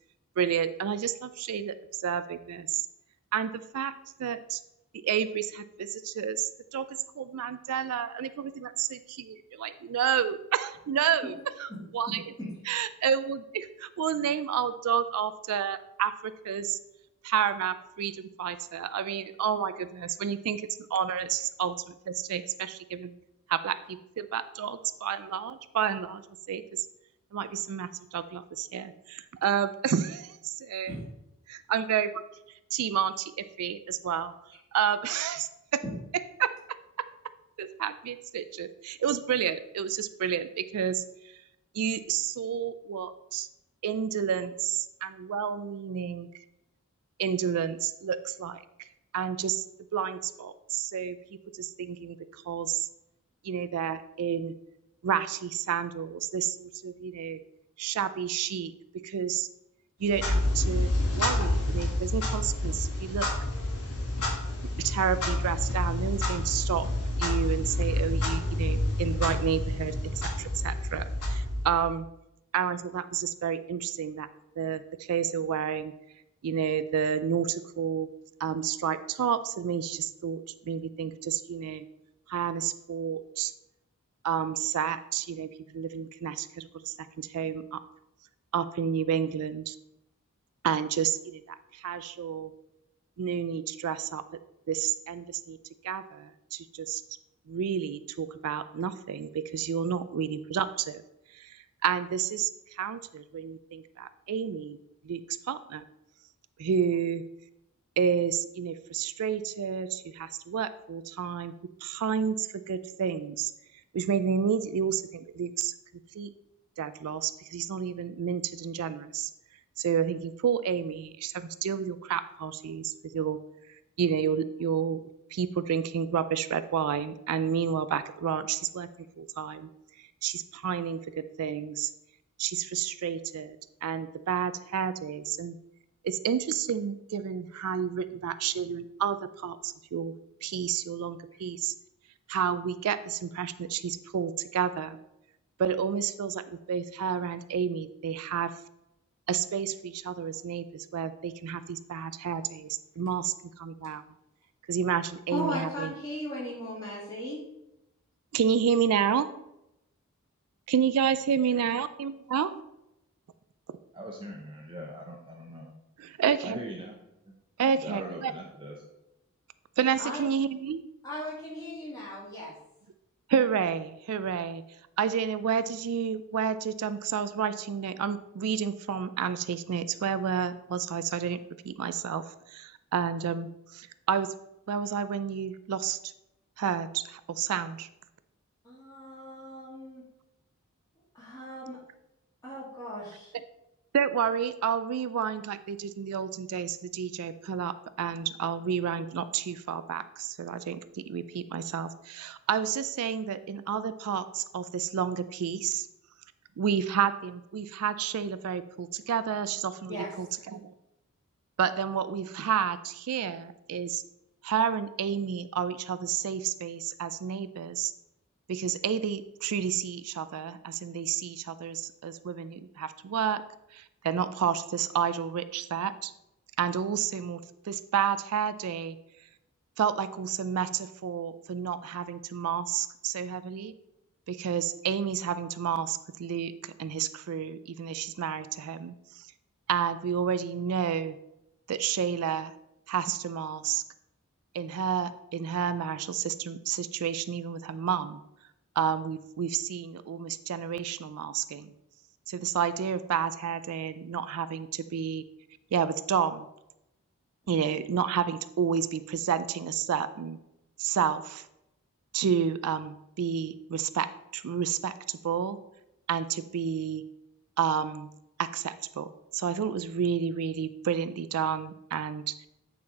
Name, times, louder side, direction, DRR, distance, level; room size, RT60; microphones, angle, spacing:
voice 1, 0.4-2.8 3.3-3.9 4.2-4.6 5.0-11.3 11.6-11.7 11.9-12.2 12.7-16.8 17.2-23.1 23.5-26.2 26.5-26.6 27.3-31.0 31.5-32.1 32.7-34.3 34.7-35.8 36.4-36.5 37.6-41.0 41.7-43.5 43.8-46.3 47.2-48.6 49.1-49.6 49.9-51.2 51.5-52.2 52.5-52.9 53.4-54.5 55.0-57.4 57.8-59.5 60.0-63.3 64.8-66.9 67.2-69.9 70.2-72.1 72.5-74.3 74.6-75.9 76.4-78.1 78.4-81.9 82.3-83.5 84.2-87.8 88.5-89.7 90.6-92.5 93.2-94.2 94.7-95.6 95.8-97.0 97.5-101.0 101.3-104.8 105.0-105.2 105.5-105.8 106.6-107.2 108.0-111.5 111.8-113.5 113.9-115.7 116.1-116.3 116.8-119.3 119.8-123.4 124.0-125.0 125.3-128.9 129.2-129.7 130.2-131.9 132.4-135.6 136.0-140.1 140.4-141.7 142.3-145.0 145.6-148.5 149.3-154.0 154.7-155.9 158.3-159.3 160.7-162.6 166.0-166.6 167.6-168.3 169.8-170.8 173.3-174.6 175.0-182.2 182.5-184.3 184.7-186.0 186.6-187.9 193.9-205.9 206.6-210.7 211.6-214.0 214.4-217.9 218.5-223.4 223.7-226.1 226.6-227.4 227.7-229.0 229.8-233.7 234.3-239.2 239.7-241.2 241.7-242.5 242.9-243.8 244.5-248.2 248.8-251.7 252.3-255.2 255.7-256.5 257.5-260.4 260.8-261.4 262.1-265.6 266.1-267.0 267.6-268.1 268.4-272.5, right 8 dB, 85° right, 13 dB, 0.4 m, -30 dB
Clock, 60.0-72.0, left 1 dB, 85° left, 1.8 m, -29 dB
voice 2, 155.3-157.4 170.0-170.2 171.0-172.5 188.6-190.0 191.1-191.8 192.4-193.3 209.9-210.4, equal, 15° left, -6 dB, 2.5 m, -37 dB
voice 3, 163.9-165.7 166.4-167.0 167.8-168.8, right 1 dB, 20° right, 0 dB, 0.7 m, -41 dB
8.7 x 4.2 x 4.1 m, 0.85 s
head